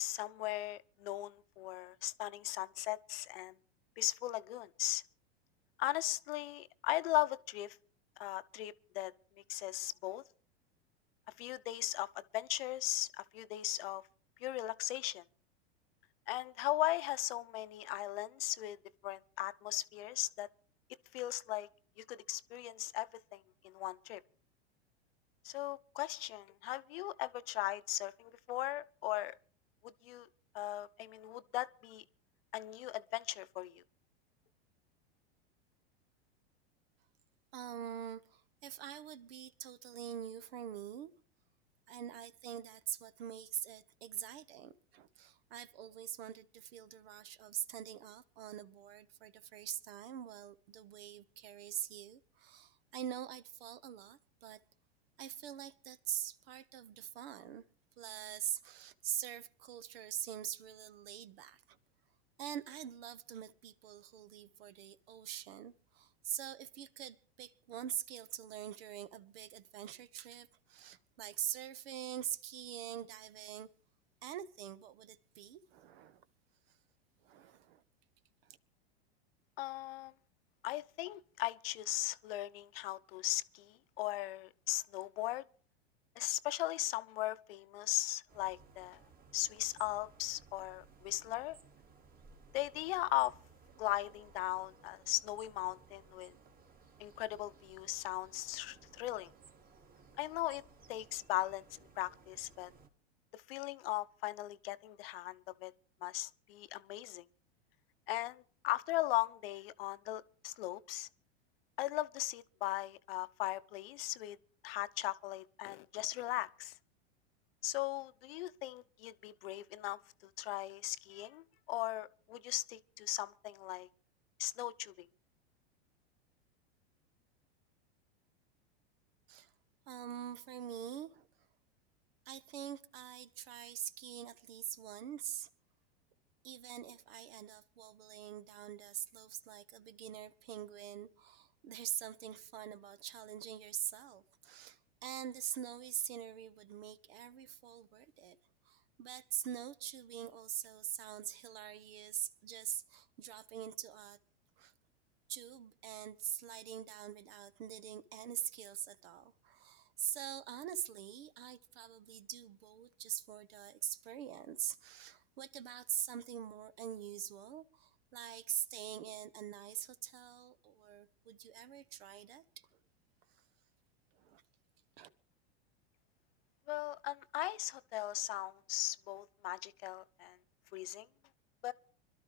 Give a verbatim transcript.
somewhere known for stunning sunsets and peaceful lagoons. Honestly, I'd love a trip, uh, trip that mixes both a few days of adventures, a few days of pure relaxation. And Hawaii has so many islands with different atmospheres that it feels like you could experience everything in one trip. So, question, have you ever tried surfing before or would you uh, I mean would that be a new adventure for you? Um, if I would be totally new for me, and I think that's what makes it exciting. I've always wanted to feel the rush of standing up on a board for the first time while the wave carries you. I know I'd fall a lot, but I feel like that's part of the fun. Plus, surf culture seems really laid back. And I'd love to meet people who live for the ocean. So, if you could pick one skill to learn during a big adventure trip, like surfing, skiing, diving, anything, what would it be? Um, I think I choose learning how to ski or snowboard, especially somewhere famous like the Swiss Alps or Whistler. The idea of gliding down a snowy mountain with incredible views sounds thr- thrilling. I know it takes balance and practice, but the feeling of finally getting the hand of it must be amazing. And after a long day on the slopes, I love to sit by a fireplace with hot chocolate and just relax. So, do you think you'd be brave enough to try skiing, or would you stick to something like snowtubing? Um, for me, I think I'd try skiing at least once, even if I end up wobbling down the slopes like a beginner penguin. There's something fun about challenging yourself, and the snowy scenery would make every fall worth it. But snow tubing also sounds hilarious, just dropping into a tube and sliding down without needing any skills at all. So honestly, I'd probably do both just for the experience. What about something more unusual, like staying in a nice hotel, or would you ever try that? Well, an ice hotel sounds both magical and freezing, but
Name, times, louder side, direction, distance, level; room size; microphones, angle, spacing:
voice 1, 0.0-3.6 4.0-5.0 5.8-7.8 8.2-9.1 9.5-10.2 11.4-14.0 14.4-15.2 16.3-18.8 19.0-20.5 21.1-21.7 22.0-24.2 25.4-29.4 29.8-30.3 30.5-32.0 32.5-33.8 79.6-80.1 80.6-85.4 86.2-89.0 89.3-91.6 92.5-93.3 93.8-96.3 97.0-99.3 100.2-100.6 100.9-102.7 103.3-105.7 106.0-107.2 108.1-111.1 111.8-114.4 114.6-116.8 117.6-120.0 120.4-123.9 124.4-125.1 176.7-180.4 180.7-181.1 181.6-181.7, left 17 dB, 60° left, 0.9 m, -38 dB
voice 2, 37.5-41.1 41.9-54.6 55.2-57.6 58.0-61.8 62.4-73.7 74.2-76.2 76.7-76.8 77.2-77.8 78.4-78.6 129.3-129.5 129.9-131.3 132.3-135.5 136.4-148.3 148.7-154.2 154.6-154.7 155.3-172.7 174.1-174.4 175.0-175.1, right 11 dB, 65° right, 1.3 m, -44 dB
sound 1, 88.3-102.9, right 4 dB, 25° right, 2.3 m, -61 dB
25.5 x 12.5 x 3.3 m
hypercardioid pair, 105°, 33 cm